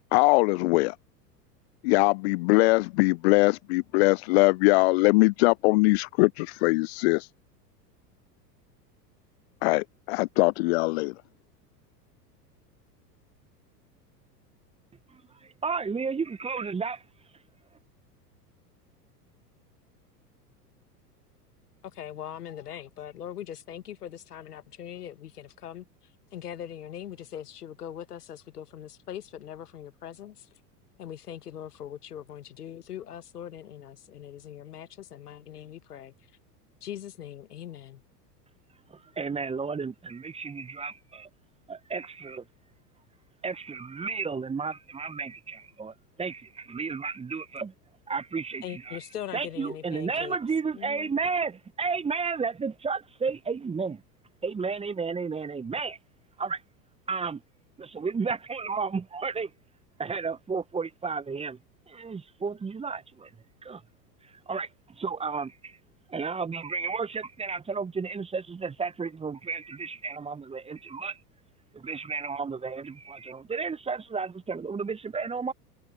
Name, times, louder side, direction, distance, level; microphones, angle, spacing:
voice 1, 0.1-0.9 1.8-7.3 9.6-11.1, left 25 dB, 40° left, 0.7 m, -22 dB
voice 2, 15.1-17.0 38.9-41.3 41.7-42.4 43.4-47.7 48.1-49.0 49.3-54.0 54.4-56.0 56.4-56.6 57.1-57.4 57.8-59.5 60.0-61.6 61.9-63.3 63.6-63.8 64.5-64.7 65.0-65.8 66.1-71.2 71.7-75.5, right 5 dB, 10° right, 1.3 m, -32 dB
voice 3, 21.9-25.8 26.3-30.5 31.0-36.1 36.8-38.0 48.6-50.4 50.7-51.1, left 10 dB, 70° left, 1.6 m, -41 dB
figure-of-eight pair, 85°, 49 cm